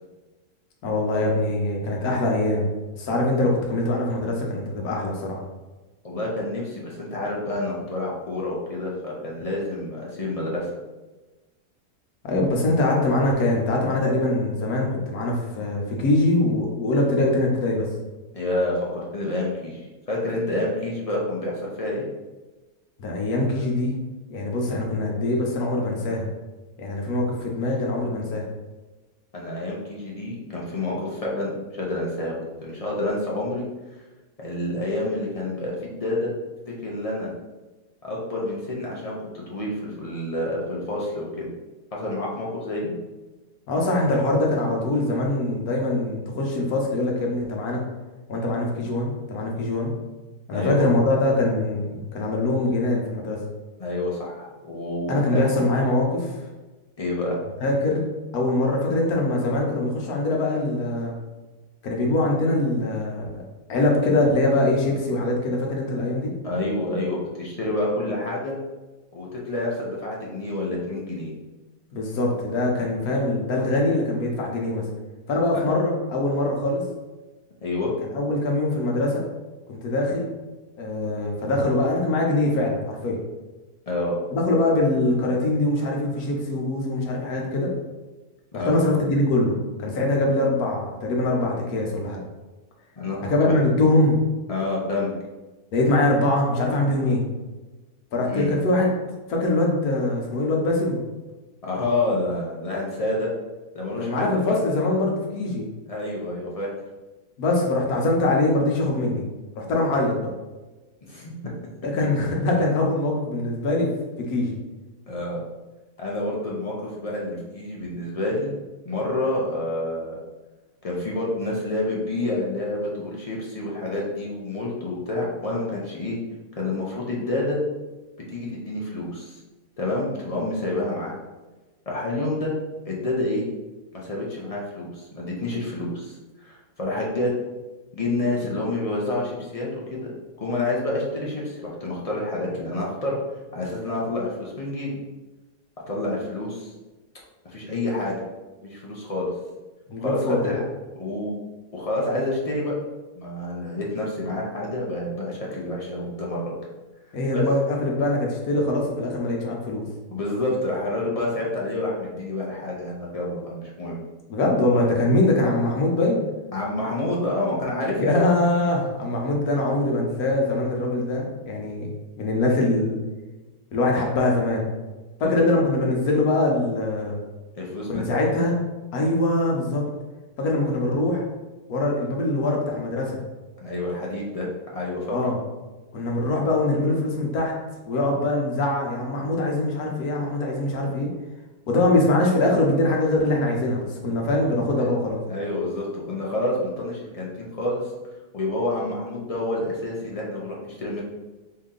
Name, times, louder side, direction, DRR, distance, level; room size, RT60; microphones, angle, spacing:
voice 1, 0.8-5.4 12.2-17.9 23.0-24.0 24.3-26.3 26.8-28.5 43.7-47.8 48.3-49.9 50.5-53.4 55.1-56.4 57.6-58.1 58.3-61.1 61.8-63.4 63.7-66.3 71.9-74.9 75.3-76.8 78.0-79.3 79.7-80.3 80.8-83.2 84.3-87.7 88.5-92.2 93.2-94.2 95.7-97.2 98.1-98.9 99.3-101.0 104.0-105.7 107.4-109.2 109.6-110.3 111.8-113.9 114.2-114.6 149.9-150.4 157.1-159.9 164.3-166.2 168.0-171.9 172.2-173.0 173.7-174.6 175.2-177.2 177.9-178.6 178.9-179.9 180.4-181.3 181.7-183.2 185.1-185.4 185.9-187.5 187.9-191.1 191.7-195.2, left 2 dB, 70° left, 0 dB, 1.3 m, -23 dB
voice 2, 6.0-10.7 18.3-22.0 29.3-33.7 34.4-36.3 36.7-37.3 38.0-39.2 39.5-41.5 41.9-42.9 50.5-50.9 53.8-55.4 57.0-57.4 66.4-68.6 69.1-71.3 75.5-75.6 77.6-77.9 83.9-84.2 88.5-88.8 93.0-93.6 94.5-95.1 98.3-98.5 101.6-103.3 103.7-104.6 105.9-106.7 111.0-111.3 115.1-115.5 116.0-118.5 118.8-120.2 120.8-126.2 126.6-127.7 128.3-129.4 129.8-131.1 131.9-132.6 132.9-133.5 133.9-137.3 137.9-140.1 140.4-143.2 143.5-145.0 145.9-146.7 147.4-148.2 148.6-149.3 150.0-150.6 151.0-151.4 151.7-152.8 153.2-156.4 157.3-157.5 160.1-164.0 166.5-168.2 175.4-175.5 177.6-178.2 183.6-184.5 184.7-185.3 195.3-197.9 198.3-201.0, left 2 dB, 45° left, -4 dB, 0.4 m, -28 dB
4.3 x 2.9 x 3.7 m, 1.2 s
omnidirectional pair, 1.7 m